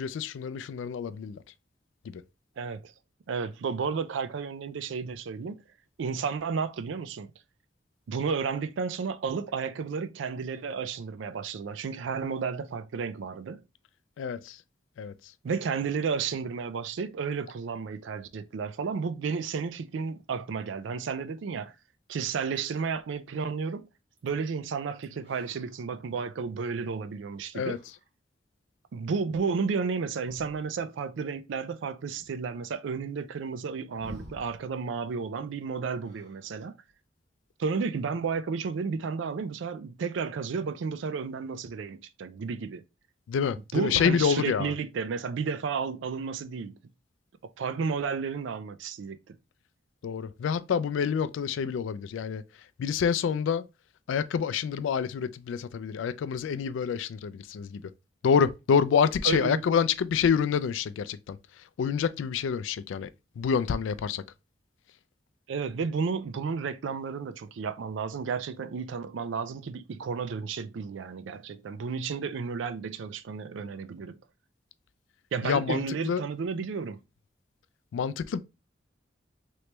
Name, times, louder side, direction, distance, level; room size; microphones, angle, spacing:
voice 1, 0.0-1.4 2.0-2.2 14.2-14.6 15.0-15.1 27.5-28.0 43.3-44.7 50.0-52.4 52.8-53.6 54.1-57.9 58.2-63.1 63.4-64.2 75.4-76.2 77.9-78.4, left 7 dB, 85° left, 0.3 m, -27 dB
voice 2, 2.6-2.9 3.3-5.6 6.0-7.3 8.1-13.6 15.4-21.7 22.1-23.8 24.2-27.8 28.9-36.8 37.6-42.8 43.7-46.8 47.6-49.4 59.2-59.6 65.5-74.2 75.3-77.0, right 5 dB, 80° right, 0.4 m, -32 dB
sound 1, 22.5-23.3 24.1-24.3 25.0-26.7 27.4-28.1 30.0-31.0 32.2-32.3 33.9-34.8 36.0-36.5 36.9-37.2, equal, 60° right, 1.2 m, -50 dB
3.1 x 2.9 x 3.2 m
head